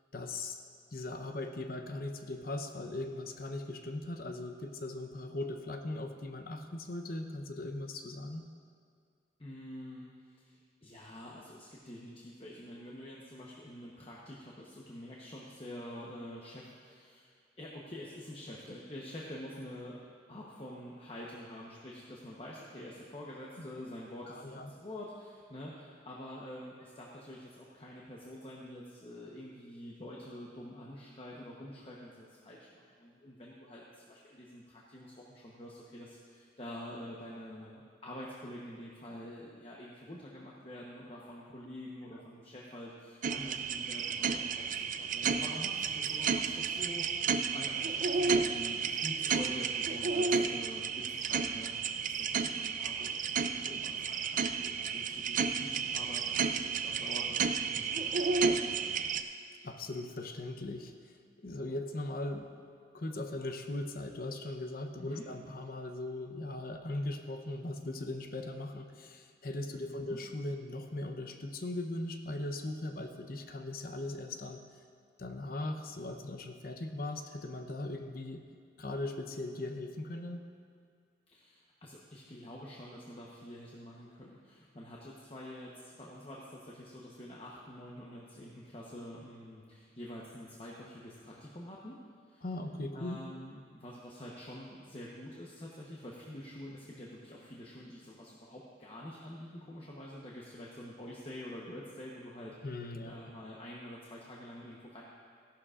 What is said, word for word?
dass dieser Arbeitgeber gar nicht zu dir passt, weil irgendwas gar nicht gestimmt hat? Also gibt es da so ein paar rote Flaggen, auf die man achten sollte? Kannst du da irgendwas zu sagen? Mm, ja, also es gibt definitiv welche. Wenn, wenn du jetzt zum Beispiel in einem Praktika bist und du merkst schon, dass der äh, Chef, ja okay, es ist ein Chef, der, der Chef, der muss eine Art von Haltung haben, sprich, dass man weiß, okay, er ist der Vorgesetzte, sein Wort ist nicht das Wort, ne? Aber ähm, es darf natürlich jetzt auch keine Person sein, die jetzt äh, irgendwie Leute dumm anschreit oder rumschreit, wenn sie jetzt falsch machen. Und wenn du halt zum Beispiel in diesen Praktikumswochen schon hörst, okay, dass da äh, deine Arbeitskollegen in dem Fall ja irgendwie runtergemacht werden oder von Kollegen oder von dem Chef halt absolut verständlich. So, jetzt nochmal kurz auf deine Schulzeit. Du hast schon gesagt, du wurdest ein paar Mal so ja, angesprochen, was willst du denn später machen? Hättest du dir von der Schule noch mehr Unterstützung gewünscht bei der Suche? Weil für dich kam das ja alles erst dann danach, so als du dann schon fertig warst. Hätte man da irgendwie gerade speziell dir helfen können? Also ich glaube schon, dass man da viel hätte machen können. Man hatte zwar jetzt, bei uns war es tatsächlich so, dass wir in der achten, neunten und der zehnten Klasse ähm, jeweils ein zweiwöchiges Praktikum hatten. Ah, okay, cool. Ähm, was, was halt schon sehr gut ist tatsächlich, weil viele Schulen, es gibt ja wirklich auch viele Schulen, die sowas überhaupt gar nicht anbieten, komischerweise. Da gibt es vielleicht so einen Boys Day oder Girls Day, wo du halt hm, ja. äh, mal ein oder zwei Tage lang irgendwo rein,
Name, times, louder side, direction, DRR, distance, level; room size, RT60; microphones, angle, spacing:
voice 1, 0.1-0.6 0.9-8.4 23.6-23.7 24.3-24.7 59.6-62.6 62.9-74.6 75.2-78.4 78.8-80.4 92.4-93.2 102.6-103.2, left 2 dB, 55° left, 6 dB, 0.8 m, -39 dB
voice 2, 9.4-20.0 20.3-58.5 65.0-65.2 69.7-70.2 81.3-92.0 92.3-92.4 92.9-102.5 103.0-105.0, left 1 dB, 30° left, -4 dB, 0.9 m, -47 dB
sound 1, 43.2-59.2, right 5 dB, 45° right, 0.4 m, -32 dB
16.0 x 11.5 x 2.5 m, 2.2 s
head